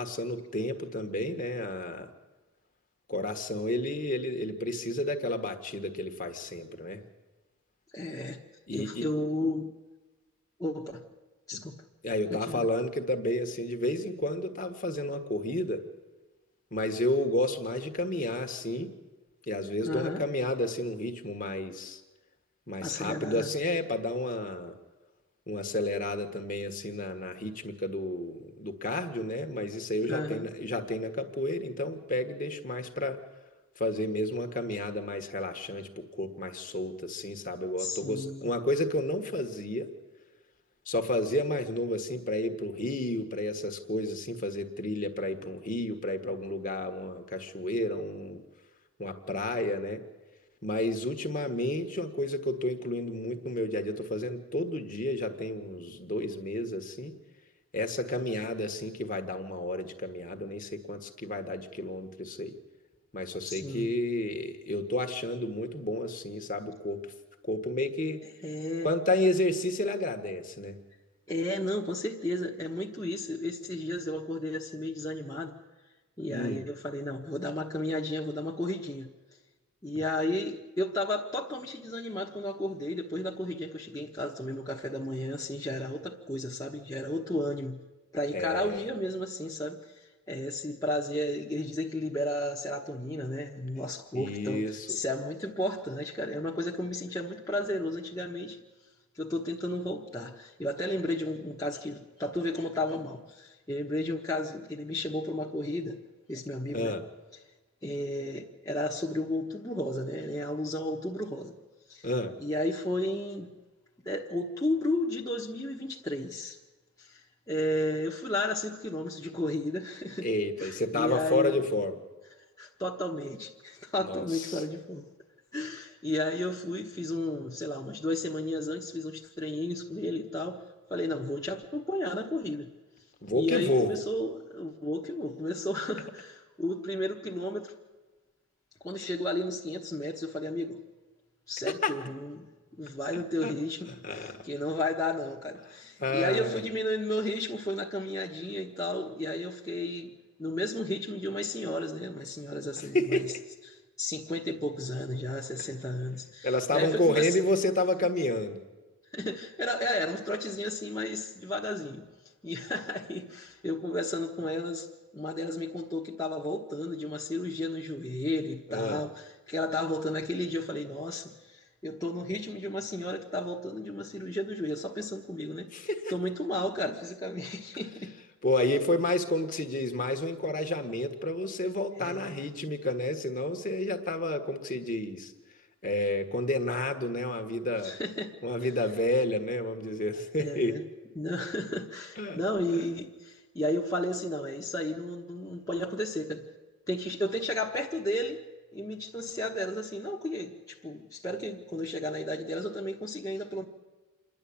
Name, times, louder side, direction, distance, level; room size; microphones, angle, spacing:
voice 1, 0.0-2.1 3.1-7.0 8.7-9.0 11.5-11.6 12.0-15.8 16.7-18.9 19.5-22.0 22.7-24.7 25.5-33.2 33.8-39.9 40.9-48.4 49.0-50.0 50.6-57.1 57.7-62.6 63.1-67.1 67.5-68.2 68.8-70.8 76.3-76.6 88.3-88.8 94.1-94.9 106.7-107.0 112.0-112.4 120.2-122.0 124.0-124.6 133.2-133.9 141.7-142.0 143.1-143.5 143.9-144.4 146.0-146.6 152.8-153.3 156.4-158.6 168.7-169.0 175.7-176.1 178.4-185.3 185.8-187.9 188.4-190.8 192.2-192.4 192.7-192.8, left 1 dB, 35° left, 1.5 m, -31 dB
voice 2, 7.9-8.4 8.7-9.7 10.6-11.0 11.5-11.7 12.3-12.7 19.8-20.2 22.8-23.5 30.1-30.5 37.8-38.5 63.5-63.9 68.4-68.9 71.3-75.5 76.2-79.1 79.8-87.8 88.1-89.8 90.3-98.6 99.2-106.0 106.3-106.9 107.8-111.5 111.9-112.1 112.4-113.5 114.0-116.6 117.0-120.3 120.6-121.6 122.6-125.1 125.5-130.6 130.9-132.7 133.4-137.7 138.8-140.8 141.5-142.5 142.8-150.1 150.4-153.3 153.7-157.5 159.1-162.0 162.4-164.9 165.1-175.7 176.1-178.1 182.0-182.5 187.8-188.3 190.4-190.8 191.1-196.4 196.9-198.4 198.7-203.7, left 1 dB, 15° left, 1.1 m, -33 dB
27.5 x 11.0 x 8.7 m
head